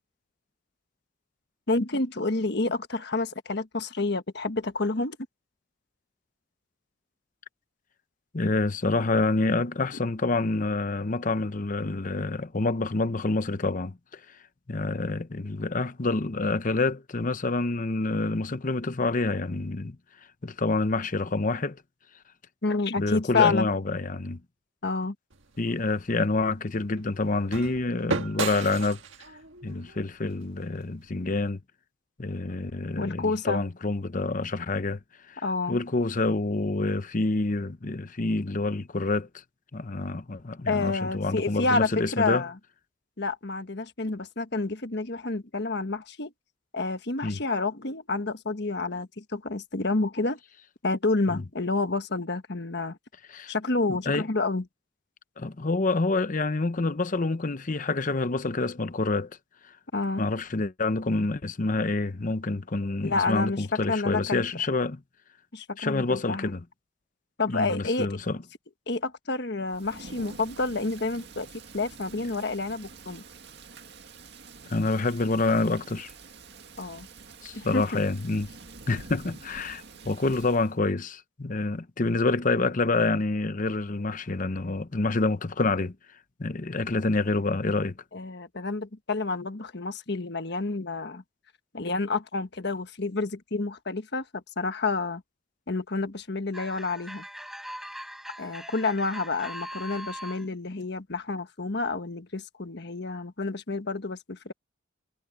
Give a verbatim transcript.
ممكن تقولي ايه اكتر خمس اكلات مصرية بتحب تاكلهم؟ آه، الصراحة يعني أك- أحسن طبعا، آه، مطعم ال- ال- ومطبخ المطبخ المصري طبعا. يعني ال- أفضل أكلات مثلا المصريين كلهم يتفقوا عليها يعني. طبعا المحشي رقم واحد مم، اكيد بكل فعلا. أنواعه بقى يعني. اه. في آه، في أنواع كتير جدا طبعا ليه، آه، الورق العنب، الفلفل، آه، البتنجان، آه، والكوسة. طبعا كرومب ده أشهر حاجة. اه. والكوسة، وفي في اللي هو الكرات. آه، يعني معرفش آه، انتوا في عندكم في برضو على نفس الاسم فكرة. ده. لا، ما عندناش منه، بس انا كان جه في دماغي واحنا بنتكلم عن المحشي. آه في محشي مم. عراقي عدى قصادي على تيك توك وانستجرام وكده. آه دولمة مم. اللي هو بصل ده كان آه، شكله شكله أي، حلو قوي. هو هو يعني ممكن البصل، وممكن في حاجة شبه البصل كده اسمها الكرات. اه. معرفش دي عندكم اسمها ايه، ممكن تكون لا، اسمها انا عندكم مش فاكرة مختلف ان شوية، انا بس هي ش- اكلت. شبه مش فاكرة شبه اني البصل اكلتها. كده. طب مم، ايه بس ايه بس ايه اكتر محشي مفضل؟ لان دايما بتبقى فيه خلاف ما بين ورق العنب والكرنب. أنا بحب الورق العنب أكتر اه. صراحة يعني. مم. وكله طبعا كويس. آه، انت بالنسبة لك طيب أكلة بقى يعني غير المحشي، لأنه المحشي ده متفقين عليه. آه، أكلة تانية غيره بقى إيه رأيك؟ آه، مادام بنتكلم عن المطبخ المصري اللي مليان آه، مليان أطعم كده وفليفرز كتير مختلفة، فبصراحة المكرونة البشاميل لا يعلى عليها. آه، كل أنواعها بقى، المكرونة البشاميل اللي هي بلحمة مفرومة، أو النجريسكو اللي هي مكرونة بشاميل برضو بس بالفراخ.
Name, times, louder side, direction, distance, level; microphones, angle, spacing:
voice 1, 1.7-5.2 22.6-23.7 24.8-25.1 32.9-33.6 35.4-35.8 40.7-42.5 43.2-46.3 46.7-50.4 50.8-53.0 53.5-54.6 56.8-56.9 59.9-60.2 63.0-64.4 65.5-66.5 67.4-68.1 68.9-71.5 71.7-73.2 76.8-77.1 77.5-77.8 88.1-91.2 91.7-95.2 95.7-97.2 98.4-104.5, left 3 dB, 60° left, 1.4 m, -29 dB
voice 2, 8.3-14.4 14.7-20.0 20.4-21.8 23.0-24.4 25.6-29.0 29.6-31.6 32.2-35.0 35.3-39.3 39.7-42.5 47.2-47.4 51.3-51.4 53.3-53.5 53.9-54.3 55.4-59.3 60.2-65.0 65.8-66.6 67.5-68.4 74.7-76.1 77.4-78.5 78.9-86.0 86.4-88.0, left 3 dB, 40° left, 0.8 m, -27 dB
sound 1, 25.3-31.4, right 4 dB, 80° right, 1.5 m, -37 dB
Thunder / Rain, 69.7-80.8, right 4 dB, 60° right, 2.2 m, -47 dB
sound 2, 96.5-100.4, equal, ahead, 6.2 m, -40 dB
head